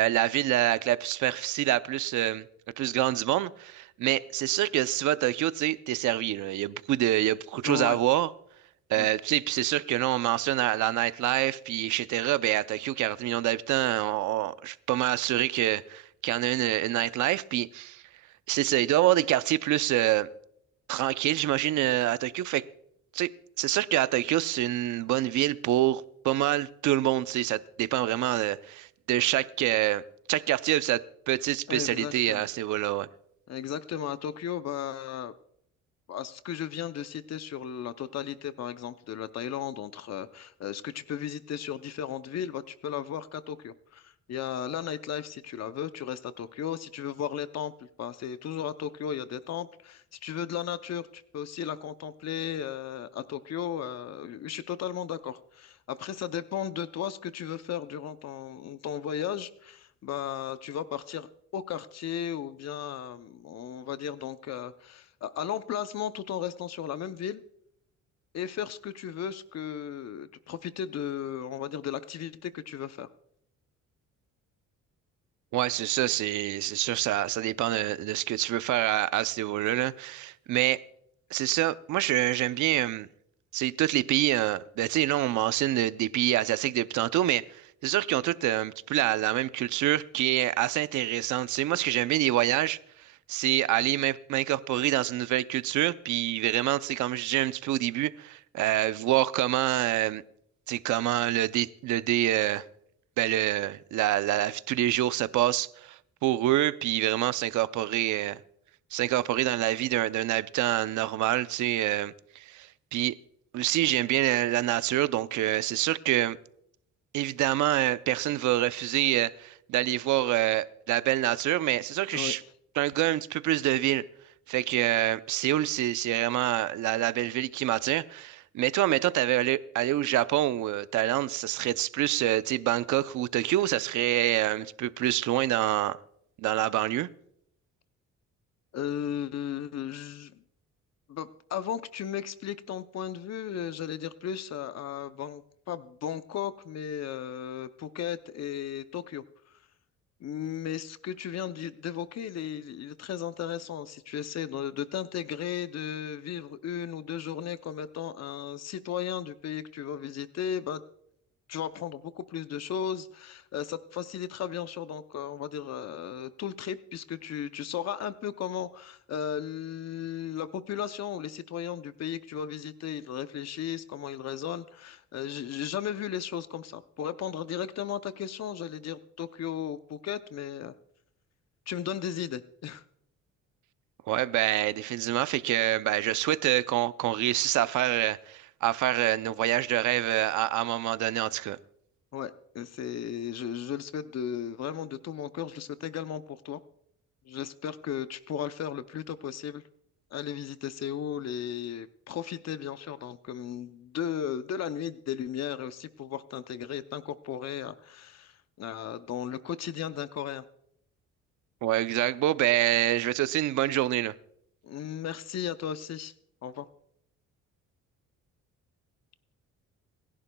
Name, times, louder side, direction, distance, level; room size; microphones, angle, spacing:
voice 1, 0.0-2.4 2.8-8.3 8.9-18.0 18.5-20.3 20.9-22.6 23.1-23.3 23.6-30.0 30.3-33.1 75.5-80.8 81.3-83.1 83.5-100.2 100.7-102.7 103.2-108.4 108.9-113.2 113.5-116.4 117.1-122.4 122.8-124.0 124.5-136.0 136.4-137.1 184.1-191.6 211.6-214.1, right 14 dB, 75° right, 0.6 m, -26 dB
voice 2, 7.6-8.0 8.9-9.1 31.7-32.5 33.5-35.3 36.1-61.3 61.5-67.4 68.3-73.1 122.1-122.4 138.7-140.4 141.1-145.4 145.7-149.2 150.2-160.8 161.5-180.7 181.7-182.8 192.1-196.6 197.3-199.6 200.1-210.4 214.6-216.1 216.4-216.7, left 9 dB, 60° left, 0.7 m, -35 dB
27.5 x 11.0 x 2.3 m
cardioid pair, 90°, 30 cm